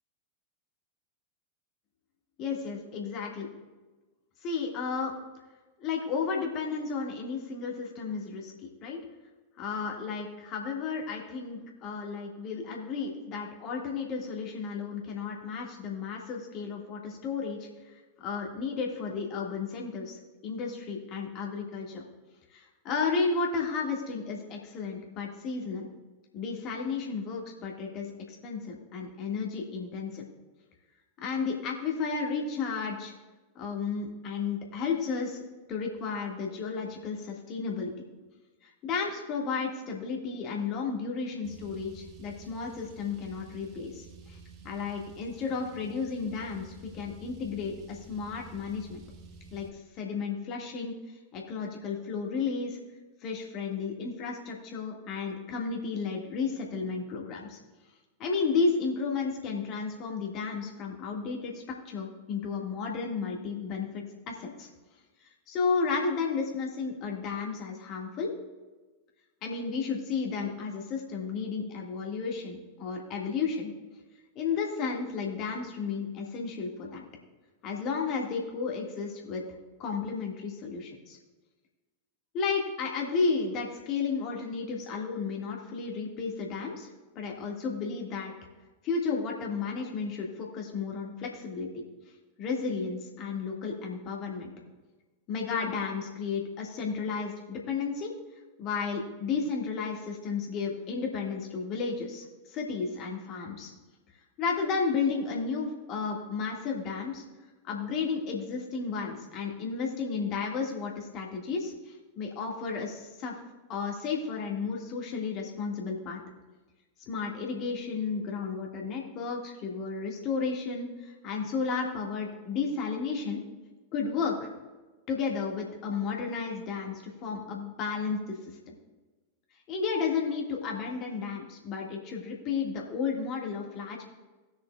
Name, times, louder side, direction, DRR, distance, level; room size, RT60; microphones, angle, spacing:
voice 1, 2.4-3.5 4.4-5.1 5.8-9.0 9.6-17.9 18.2-22.0 22.5-25.9 26.3-30.2 31.2-33.1 33.5-35.4 35.7-37.9 38.6-44.4 44.6-49.0 49.5-50.9 51.3-52.8 53.2-57.6 58.2-64.7 65.2-68.3 69.4-73.7 74.3-77.1 77.6-79.4 79.8-81.2 82.3-86.9 87.1-88.3 88.8-91.8 92.4-94.5 95.3-98.1 98.6-103.7 104.4-107.2 107.6-113.4 113.7-116.2 117.1-123.4 123.9-124.5 125.1-128.7 129.7-134.0, left 5 dB, 35° left, 0 dB, 1.7 m, -33 dB
Car, 41.4-49.7, right 4 dB, 35° right, 1.2 m, -51 dB
19.0 x 6.4 x 2.3 m, 1.2 s
figure-of-eight pair, 90°, 0 cm